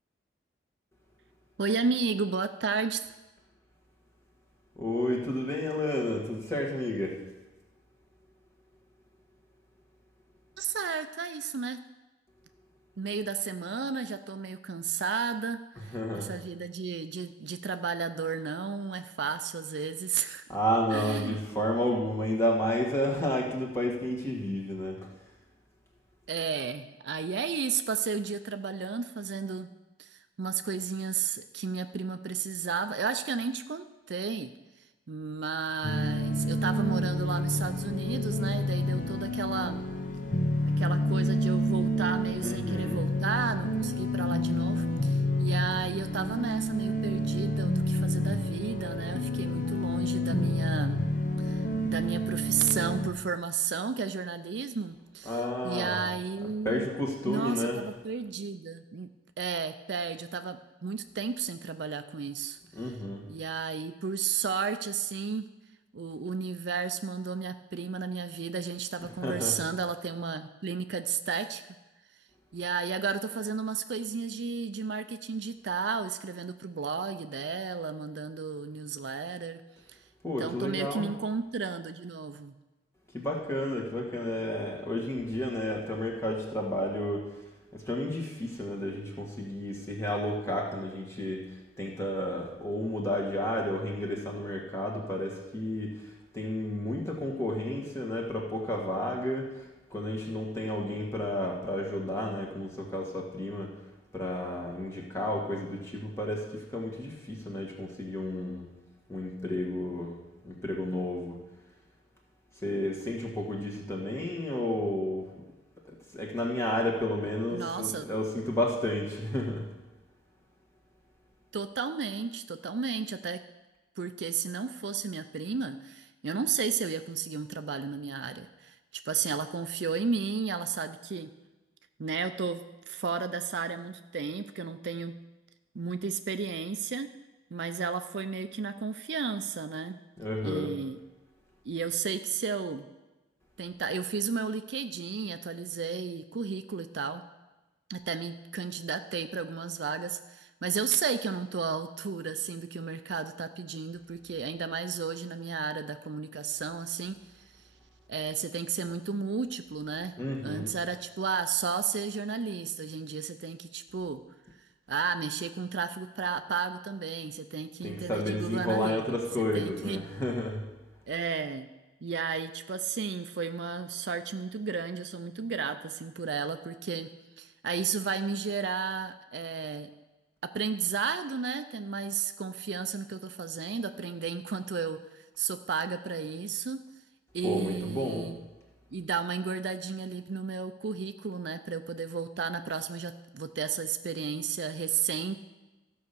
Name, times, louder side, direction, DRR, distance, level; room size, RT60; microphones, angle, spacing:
voice 1, 1.6-3.0 10.6-11.8 13.0-20.4 20.9-21.4 26.3-29.7 30.0-30.1 30.4-34.5 35.1-39.8 40.8-51.0 51.4-55.4 55.6-56.9 57.2-59.1 59.4-62.6 63.3-65.5 65.9-71.6 72.5-79.6 80.2-82.5 117.5-118.1 121.5-123.4 124.0-128.7 129.1-131.3 132.0-135.1 135.7-137.1 137.5-140.0 140.4-141.0 141.6-142.9 143.6-147.2 147.9-157.2 158.1-160.1 160.4-164.2 164.9-169.2 169.5-170.1 171.1-171.7 172.0-177.1 177.4-179.9 180.5-185.0 185.4-186.8 187.3-188.4 188.9-195.4, right 6 dB, 65° right, 10 dB, 0.5 m, -33 dB
voice 2, 4.8-7.2 15.9-16.3 20.5-25.1 42.4-43.0 55.3-56.0 56.6-57.8 62.8-63.2 69.2-69.5 80.2-81.1 83.1-87.3 87.7-91.5 91.8-99.6 99.9-103.8 104.1-108.6 109.1-110.2 110.4-111.4 112.6-115.3 116.1-119.7 140.2-140.7 160.2-160.7 167.8-170.6 187.4-188.3, left 1 dB, 15° left, -1 dB, 1.8 m, -31 dB
sound 1, 35.8-53.1, left 1 dB, 45° left, 0.9 m, -29 dB
14.0 x 5.7 x 6.8 m, 1.1 s
head